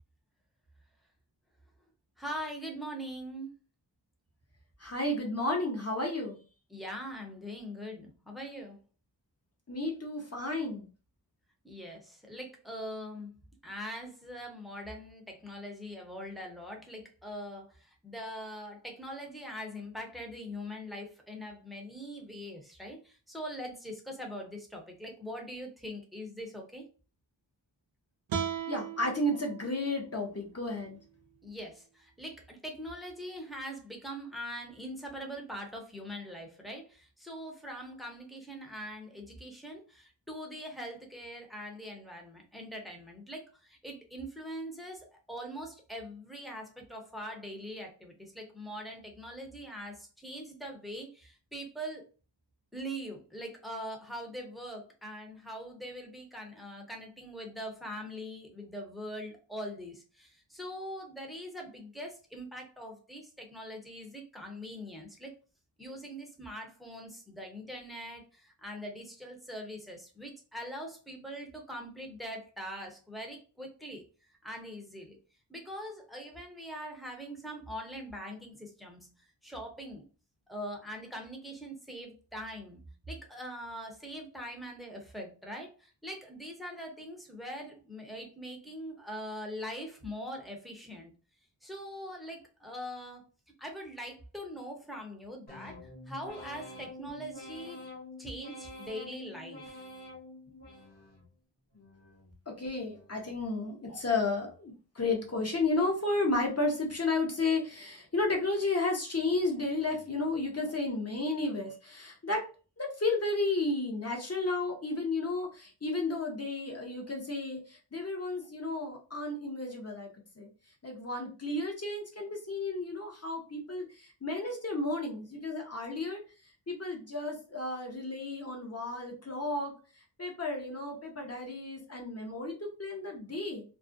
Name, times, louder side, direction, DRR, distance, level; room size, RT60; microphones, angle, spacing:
voice 1, 2.2-3.6 6.7-8.8 11.6-13.4 13.6-26.8 31.4-52.0 52.7-65.3 65.8-74.0 74.4-75.2 75.5-79.1 79.4-80.1 80.5-91.1 91.6-93.2 93.6-95.8 96.1-97.8 98.2-99.8, equal, ahead, 1 dB, 0.7 m, -42 dB
voice 2, 4.8-6.4 9.7-10.9 28.7-31.0 102.5-112.5 112.8-120.1 120.4-120.5 120.8-126.2 126.7-129.7 130.2-133.6, left 2 dB, 35° left, 1 dB, 0.7 m, -32 dB
sound 1, 28.3-31.5, right 7 dB, 80° right, 0.5 m, -39 dB
sound 2, 95.5-101.3 101.7-102.4 102.8-103.5 103.9-104.5 105.0-105.6 106.1-106.6, left 1 dB, 55° left, 1.2 m, -48 dB
2.4 x 2.0 x 2.5 m, 0.35 s
wide cardioid pair, 60°, 45 cm